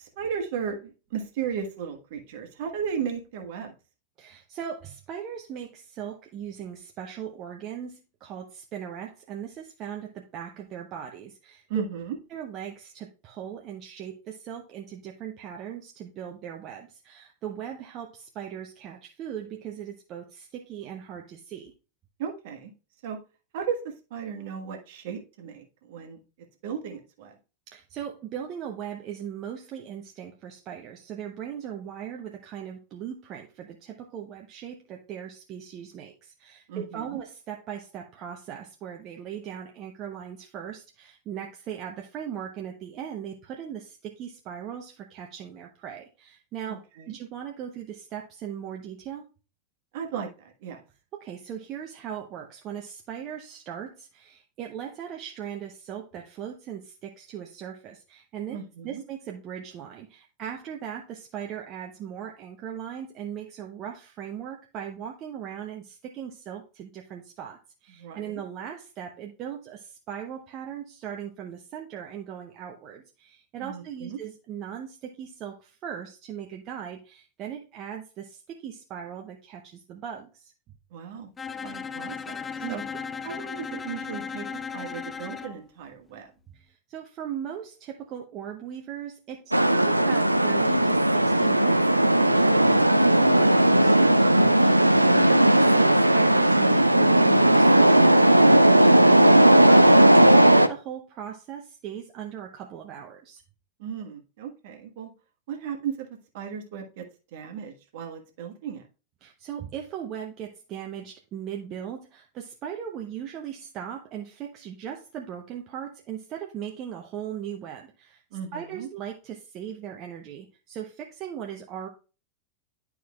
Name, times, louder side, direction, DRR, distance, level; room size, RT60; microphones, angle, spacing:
voice 1, 0.0-3.7 11.7-12.2 22.2-22.7 23.0-23.2 23.5-26.2 26.6-27.3 36.7-37.2 46.7-47.2 49.9-50.8 58.5-59.0 67.9-68.4 73.6-74.2 80.9-81.3 81.6-82.4 82.7-82.8 83.2-84.5 84.7-86.3 95.1-95.6 103.8-105.1 105.5-106.1 106.3-108.8 118.3-118.9, right 7 dB, 50° right, 3 dB, 1.4 m, -35 dB
voice 2, 4.2-11.6 12.3-21.7 27.7-46.8 47.1-49.2 51.1-58.6 58.8-80.5 82.6-82.8 86.5-95.4 95.7-103.4 109.2-118.2 118.5-121.9, right 9 dB, 35° right, 1 dB, 0.8 m, -38 dB
Bowed string instrument, 81.4-85.6, left 6 dB, 15° left, 0.3 m, -36 dB
sound 1, 89.5-100.7, right 1 dB, 85° right, 0.4 m, -17 dB
11.0 x 4.7 x 2.3 m, 0.33 s
figure-of-eight pair, 90°, 0 cm